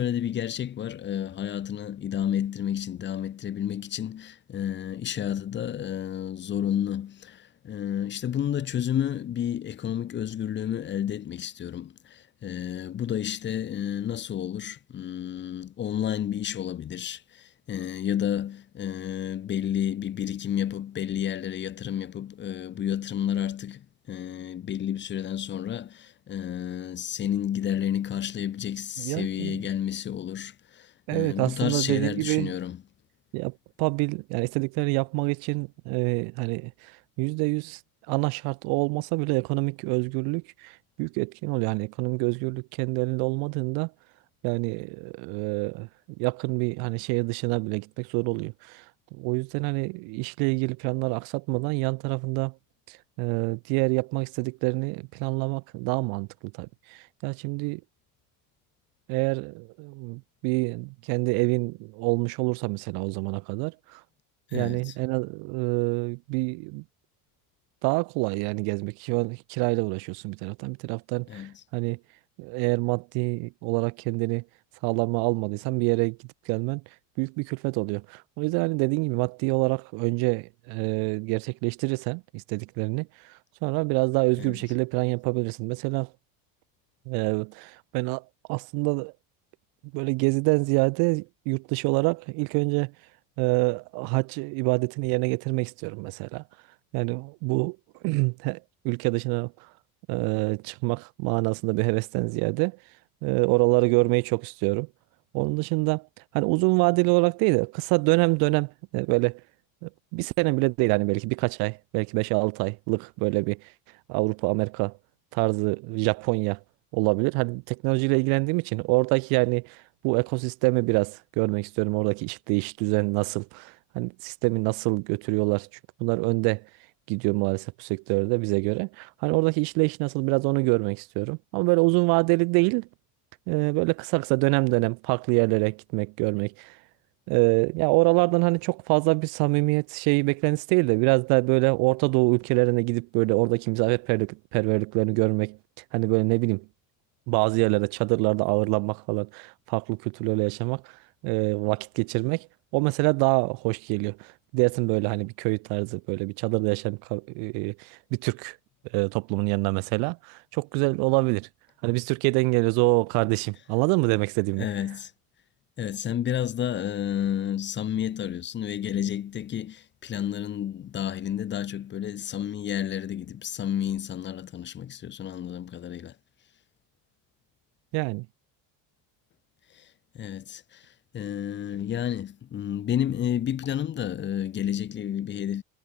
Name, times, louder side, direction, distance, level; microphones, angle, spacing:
voice 1, 0.0-32.8 64.5-64.9 71.3-71.5 84.4-84.6 164.6-165.1 165.8-176.2 179.7-185.6, left 10 dB, 25° left, 1.9 m, -31 dB
voice 2, 29.0-29.6 31.1-32.5 33.3-37.8 38.1-43.9 44.4-45.9 46.2-48.8 49.1-52.5 52.9-57.8 59.1-64.0 64.5-66.8 67.8-72.0 72.4-74.4 74.8-76.2 76.5-76.8 77.2-86.1 87.1-89.1 89.9-92.9 93.4-96.4 96.9-97.8 98.0-99.5 100.1-102.8 103.2-104.9 105.3-106.1 106.3-109.4 109.8-113.6 114.1-114.9 115.3-116.6 116.9-125.7 126.0-126.7 127.1-132.9 133.5-136.8 137.3-145.6 145.9-146.7 147.3-152.5 152.7-158.6 158.9-161.5 161.8-164.7 177.9-178.3, right 31 dB, 55° right, 0.9 m, -26 dB
cardioid pair, 175°, 44 cm